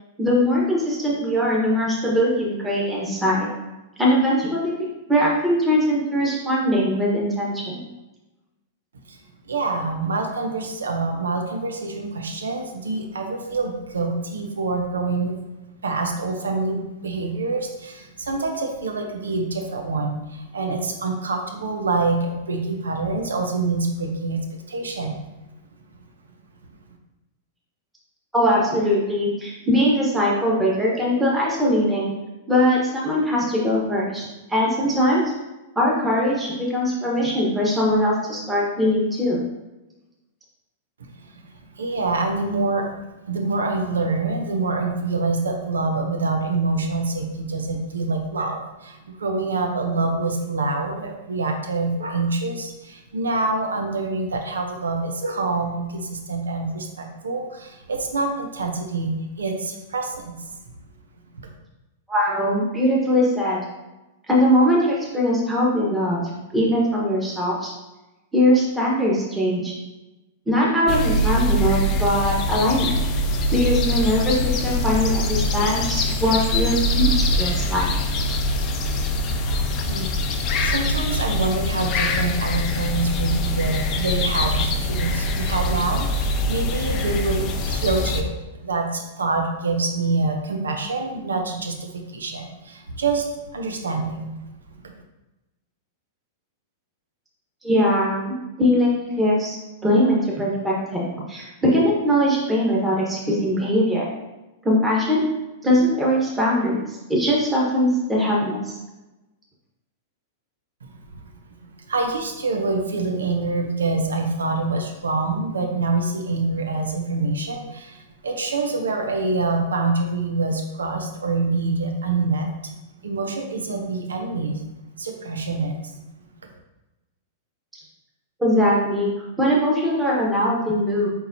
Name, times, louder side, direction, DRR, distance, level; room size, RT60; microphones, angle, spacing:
voice 1, 0.2-3.5 4.0-7.8 28.3-32.1 32.5-35.2 35.7-39.4 62.1-63.6 64.3-66.2 66.5-67.7 68.3-69.7 70.5-72.9 73.5-77.9 97.6-99.6 99.8-104.0 104.6-105.3 105.6-108.7 128.4-129.1 129.4-131.1, equal, 10° right, -5 dB, 1.2 m, -21 dB
voice 2, 9.5-15.4 15.8-25.2 41.1-41.5 41.8-43.0 43.3-60.3 79.8-93.2 93.5-94.3 94.8-94.9 110.9-111.0 111.9-122.7 123.0-124.6 125.0-125.9, right 3 dB, 85° right, 3 dB, 0.7 m, -26 dB
sound 1, 70.9-88.2, left 1 dB, 40° left, 0.5 m, -23 dB
4.5 x 3.9 x 2.7 m, 1.0 s
hypercardioid pair, 110°, 0 cm